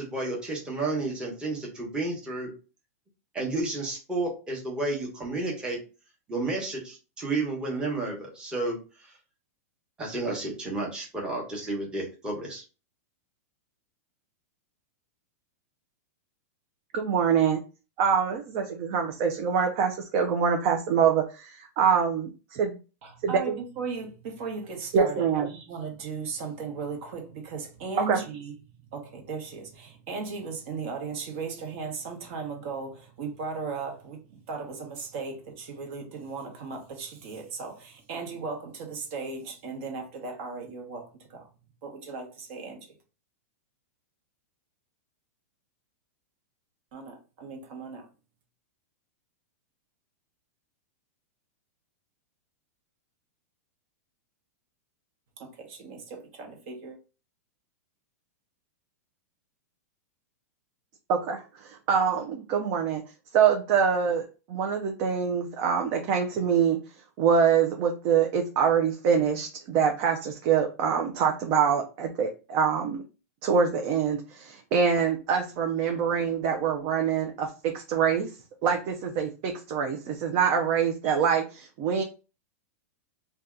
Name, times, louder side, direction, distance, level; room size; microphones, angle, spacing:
voice 1, 0.0-2.5 3.3-5.8 6.3-9.1 10.0-12.6, right 2 dB, 10° right, 0.9 m, -31 dB
voice 2, 16.9-17.6 18.0-22.8 23.2-23.5 24.9-25.5 28.1-28.2 61.1-63.0 63.3-64.2 64.5-66.8 67.2-73.0 73.4-78.3 78.6-82.0, right 7 dB, 40° right, 0.4 m, -25 dB
voice 3, 23.0-41.5 41.8-43.0 46.9-48.1 55.4-57.0, right 5 dB, 55° right, 1.0 m, -37 dB
2.7 x 2.3 x 3.6 m
supercardioid pair, 150°, 8 cm